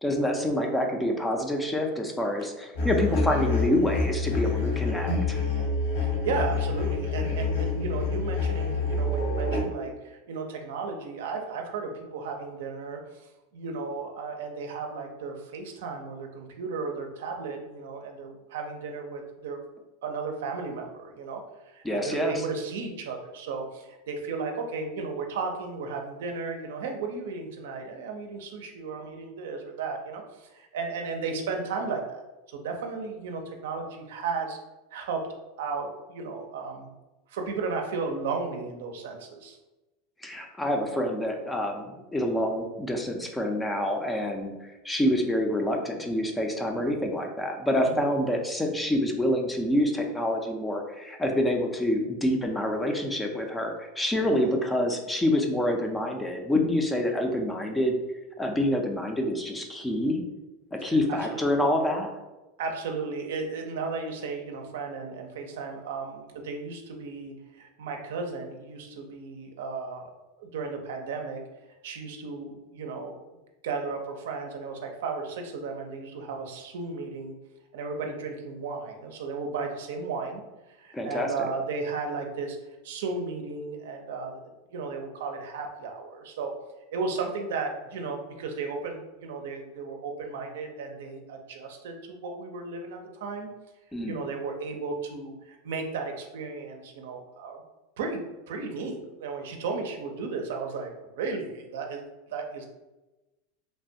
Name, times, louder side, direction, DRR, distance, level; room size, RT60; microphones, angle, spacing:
voice 1, 0.0-5.4 21.8-22.4 40.2-44.5 44.8-57.9 58.4-60.2 60.7-62.1 80.9-81.3 93.9-94.2, left 1 dB, 10° left, 3 dB, 0.4 m, -27 dB
sound 1, 2.7-9.6, left 3 dB, 65° left, 1.2 m, -27 dB
voice 2, 6.0-19.6 20.0-32.2 32.5-34.6 34.9-35.2 35.6-36.9 37.3-39.6 47.9-48.1 60.8-61.4 62.6-70.1 70.4-71.4 71.8-73.2 73.6-77.4 77.7-80.4 80.8-82.6 82.8-84.4 84.7-86.5 86.9-93.5 94.0-97.6 98.0-102.0 102.3-102.7, right 4 dB, 80° right, 3 dB, 0.5 m, -34 dB
3.1 x 2.2 x 2.6 m, 1.1 s
supercardioid pair, 130°, 0 cm